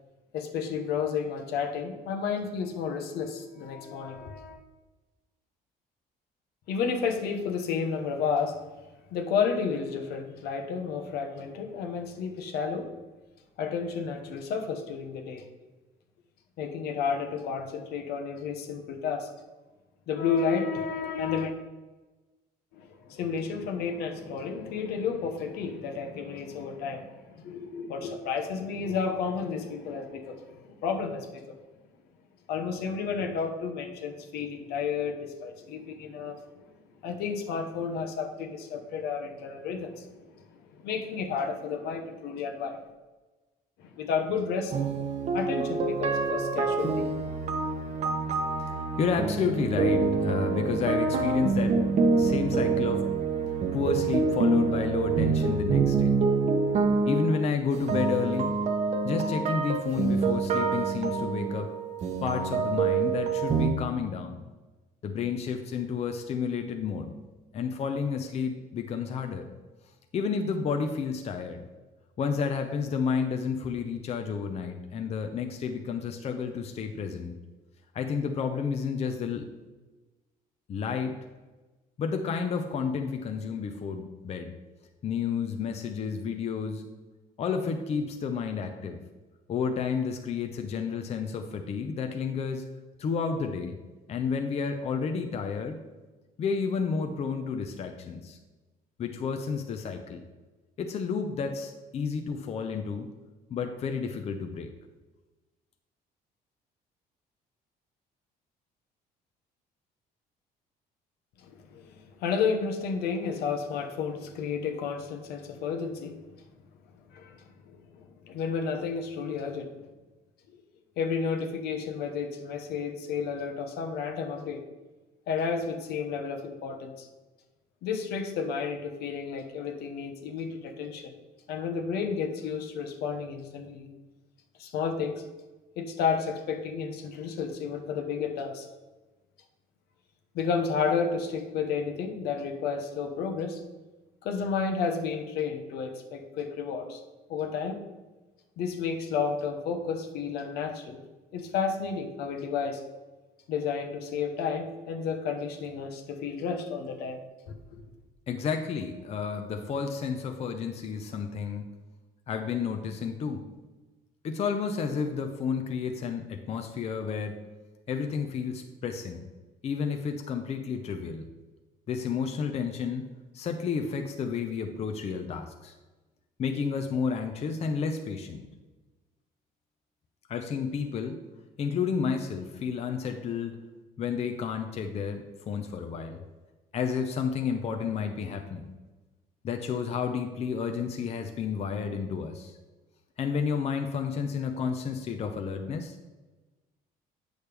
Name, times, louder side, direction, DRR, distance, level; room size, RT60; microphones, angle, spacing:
voice 1, 0.3-4.6 6.7-8.6 9.1-12.9 13.6-15.4 16.6-19.3 20.1-21.5 22.7-31.6 32.5-36.4 37.0-42.8 43.8-44.8 45.3-47.1 111.4-116.2 117.1-119.7 121.0-124.6 125.3-127.1 127.8-131.1 131.5-133.9 134.6-135.2 135.8-138.7 140.3-143.6 144.2-147.0 147.3-147.8 148.6-151.0 151.3-152.8 153.5-157.2 157.5-157.8, left 6 dB, 75° left, 4 dB, 1.0 m, -31 dB
sound 1, 44.7-63.7, right 4 dB, 45° right, 0.9 m, -26 dB
voice 2, 48.6-51.8 52.2-53.1 53.7-56.2 57.1-58.5 59.0-61.7 62.2-64.4 65.0-67.1 67.5-69.5 70.1-71.6 72.2-77.4 77.9-79.5 80.7-81.2 82.0-84.5 85.0-86.8 87.4-89.0 89.5-92.6 93.0-93.8 94.1-95.8 96.4-98.4 99.0-100.2 100.8-103.1 103.5-104.7 158.3-161.7 162.3-163.4 164.2-167.4 167.9-169.2 169.6-171.3 171.9-173.1 173.3-175.7 176.4-178.5 180.3-181.2 181.6-183.6 184.0-186.2 186.7-188.7 189.4-192.6 193.2-196.0, left 6 dB, 40° left, 5 dB, 0.6 m, -31 dB
8.6 x 6.4 x 3.4 m, 1.2 s
cardioid pair, 130°, 16 cm